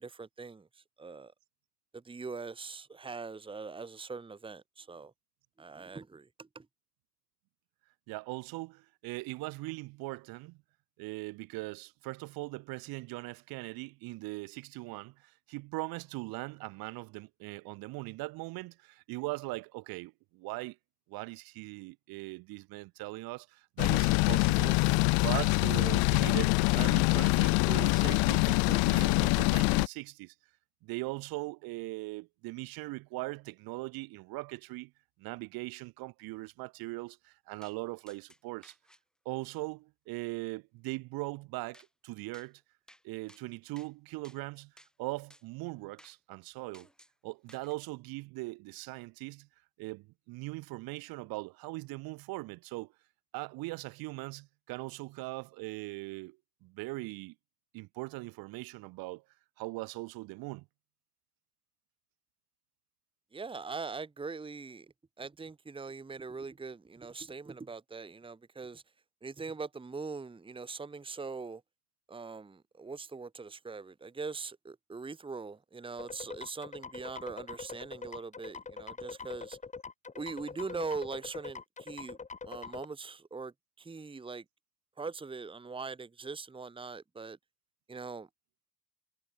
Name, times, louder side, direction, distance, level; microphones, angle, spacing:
voice 1, 0.0-1.3 1.9-5.1 5.6-6.7 63.3-68.8 69.2-71.6 72.1-79.6 80.1-82.2 82.4-84.4 85.0-87.4 87.9-88.3, right 4 dB, 15° right, 1.3 m, -42 dB
voice 2, 8.1-10.6 11.0-20.8 21.1-24.9 25.2-30.3 30.8-34.9 35.2-38.7 39.3-42.6 43.0-44.7 45.0-46.9 47.2-49.5 49.8-52.9 53.3-57.3 57.7-59.2 59.6-60.7, right 23 dB, 70° right, 2.1 m, -40 dB
sound 1, 23.8-29.9, left 29 dB, 70° left, 1.1 m, -25 dB
sound 2, 37.6-37.8 38.1-39.0 41.7-41.9 42.3-42.5 42.9-43.0 43.3-43.9 44.2-44.4 44.8-44.9 45.3-45.4 46.0-46.2 46.7-47.1 47.5-47.8, equal, ahead, 6.6 m, -59 dB
sound 3, 76.0-82.8, left 5 dB, 20° left, 1.5 m, -43 dB
supercardioid pair, 90°, 38 cm